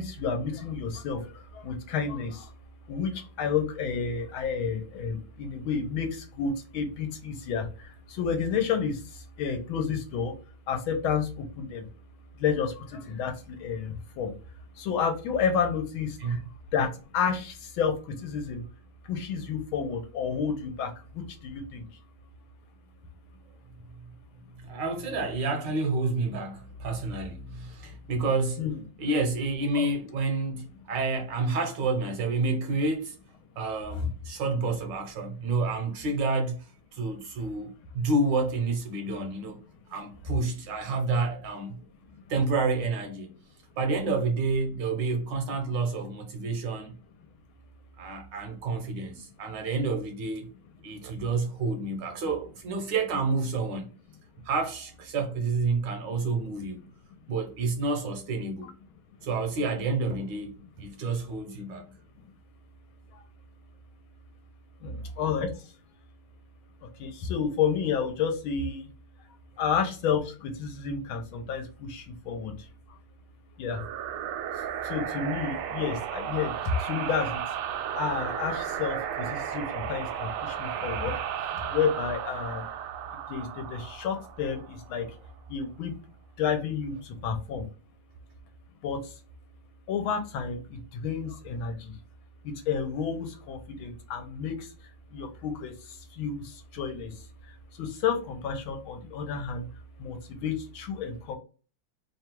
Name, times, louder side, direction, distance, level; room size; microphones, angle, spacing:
voice 1, 0.0-2.5 2.9-10.4 10.7-11.9 12.4-14.3 14.7-16.4 16.7-18.6 19.0-21.9 28.6-28.7 29.7-29.9 33.9-34.0 42.2-42.3 61.7-61.8 63.1-63.2 64.8-65.7 66.8-68.9 69.6-73.0 73.6-73.8 74.5-77.4 77.9-81.2 81.5-82.7 83.3-85.2 85.5-85.9 86.4-87.7 88.8-89.2 89.9-92.0 92.4-94.7 95.1-99.7 100.0-101.4, left 6 dB, 75° left, 1.5 m, -31 dB
voice 2, 24.6-28.6 29.0-33.2 33.6-39.6 39.9-41.8 42.3-43.4 43.8-46.9 48.0-50.5 50.8-53.9 54.4-56.8 57.3-58.7 59.2-61.8 64.8-65.0, right 3 dB, 70° right, 1.2 m, -29 dB
sound 1, 73.7-85.0, right 9 dB, 85° right, 1.4 m, -34 dB
3.5 x 2.3 x 4.3 m
omnidirectional pair, 2.3 m